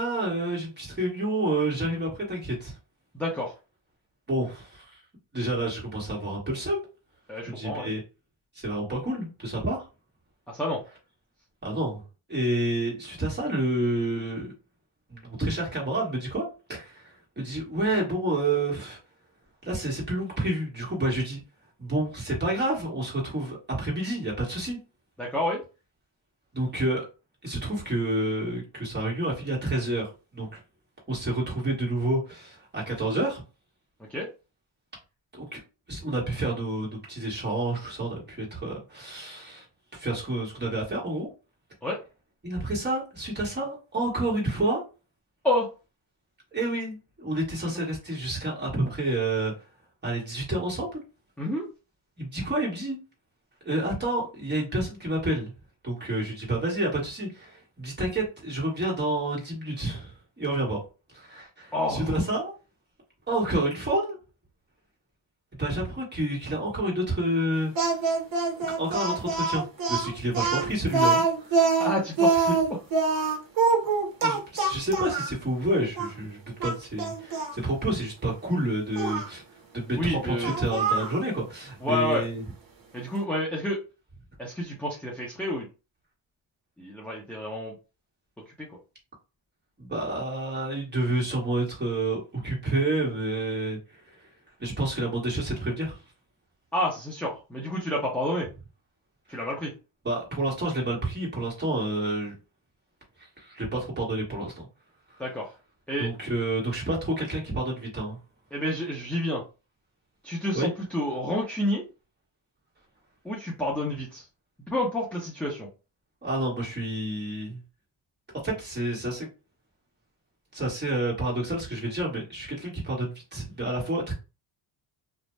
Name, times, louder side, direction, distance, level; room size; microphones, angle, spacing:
voice 1, 0.0-2.7 4.3-5.0 5.3-6.8 7.5-8.0 8.5-9.9 11.6-12.0 12.3-14.5 15.1-19.0 19.6-21.4 21.8-24.8 26.5-27.0 27.4-30.6 31.1-33.4 35.3-35.6 35.9-39.6 39.9-41.3 42.4-44.8 46.5-49.7 50.0-51.0 52.2-53.0 53.6-55.5 55.8-60.8 61.1-62.5 63.3-64.2 65.6-67.7 68.8-71.7 74.2-79.4 79.7-82.4 89.8-94.2 94.6-96.0 99.3-99.4 100.0-102.3 103.4-104.5 106.0-108.2 110.5-110.7 116.2-117.6 118.4-119.3 120.5-124.1, right 1 dB, 20° right, 1.4 m, -29 dB
voice 2, 3.1-3.5 7.3-7.9 10.5-10.8 25.2-25.6 34.1-34.3 41.8-42.0 45.4-45.7 47.6-47.7 51.4-51.7 61.7-62.1 71.8-72.8 80.0-80.5 81.8-82.2 82.9-83.8 84.4-85.7 86.8-87.7 88.6-88.7 96.7-98.5 99.3-99.7 105.2-105.5 105.9-106.1 108.5-109.4 110.2-111.8 113.2-114.2 114.7-115.7, left 1 dB, 5° left, 0.6 m, -29 dB
Speech, 67.8-75.3 76.0-76.1 76.6-77.5 79.0-79.3 80.4-81.2, right 4 dB, 45° right, 0.9 m, -25 dB
2.5 x 2.1 x 3.1 m
cardioid pair, 125°, 48 cm